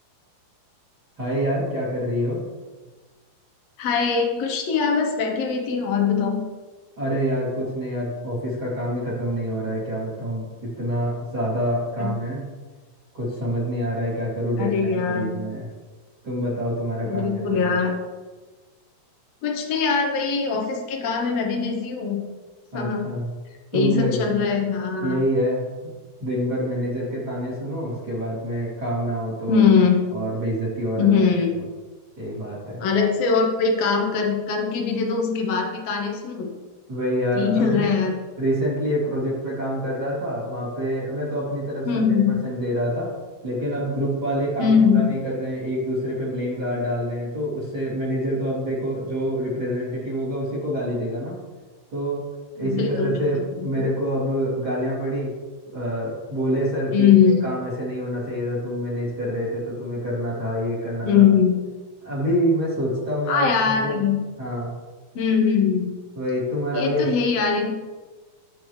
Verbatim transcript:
हाय यार, क्या कर रही हो? हाय, कुछ नहीं यार, बस बैठी हुई थी। और बताओ। अरे यार, कुछ नहीं यार। ऑफिस का काम ही खत्म नहीं हो रहा है, क्या बताऊँ। इतना ज़्यादा काम है। कुछ समझ नहीं आ रहा है क्या करूँ। अरे डेडलाइन पड़ी यार, है मैंने। तुम बताओ, तुम्हारा काम कैसा बिल्कुल चल रहा यार। कुछ नहीं यार, वही ऑफिस के काम में मैं भी बिजी हूँ। है? हाँ, अच्छा। तो यही सब फिर चल रहा है। यही हाँ। है। दिन भर मैनेजर के ताने सुनो, उसके बाद में काम ना हो तो हम्म। और बेइज्जती और अलग से हम्म। करो। यही बात है। अलग से और कोई काम कर करके भी दे तो उसके बाद भी ताने सुनो। वही यार, यही चल अभी रहा है यार। रिसेंटली एक प्रोजेक्ट पे काम कर रहा था, वहां पे मैं तो अपनी तरफ से हंड्रेड हम्म। परसेंट दे रहा था। लेकिन अब ग्रुप वाले काम पूरा हम्म। नहीं कर रहे हैं, एक दूसरे पे ब्लेम डाल रहे हैं, तो उससे मैनेजर तो अब देखो, जो रिप्रेजेंटेटिव होगा उसी को गाली देगा ना। तो इसी बिल्कुल तरह से बिल्कुल बिल्कुल। मेरे को अब गालियां पड़ी। आ, बोले सर कि ये हम्म। काम ऐसे नहीं होना चाहिए था, तुम मैनेज कर रहे थे तो तुम्हें करना था, ये करना था। हम्म। अभी मैं सोचता हूँ हाँ यार कि यार। हम्म। हाँ, हम्म। वही तुम्हारा भी ये तो है ऐसा। यार।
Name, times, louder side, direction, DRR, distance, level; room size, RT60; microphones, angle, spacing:
voice 1, 1.2-2.4 7.0-12.5 13.1-15.7 16.2-17.8 22.7-23.3 23.7-24.2 25.0-25.9 26.2-29.7 30.1-31.2 31.5-31.6 32.2-32.8 36.9-37.9 38.4-42.1 42.4-43.1 43.4-51.4 51.9-52.3 52.5-55.3 55.7-57.2 57.4-61.3 62.0-64.0 64.4-64.7 66.1-67.1, equal, 30° right, -8 dB, 3.0 m, -26 dB
voice 2, 3.8-6.4 12.0-12.1 14.6-15.3 17.0-17.9 19.4-22.2 22.7-23.0 23.7-25.2 29.5-30.0 31.0-31.5 32.8-36.5 37.3-38.2 41.9-42.4 44.6-45.1 52.6-53.4 56.9-57.4 61.0-61.5 63.3-64.2 65.1-65.9 66.7-67.7, left 6 dB, 80° left, 2 dB, 1.4 m, -21 dB
10.5 x 7.9 x 3.2 m, 1.3 s
omnidirectional pair, 4.3 m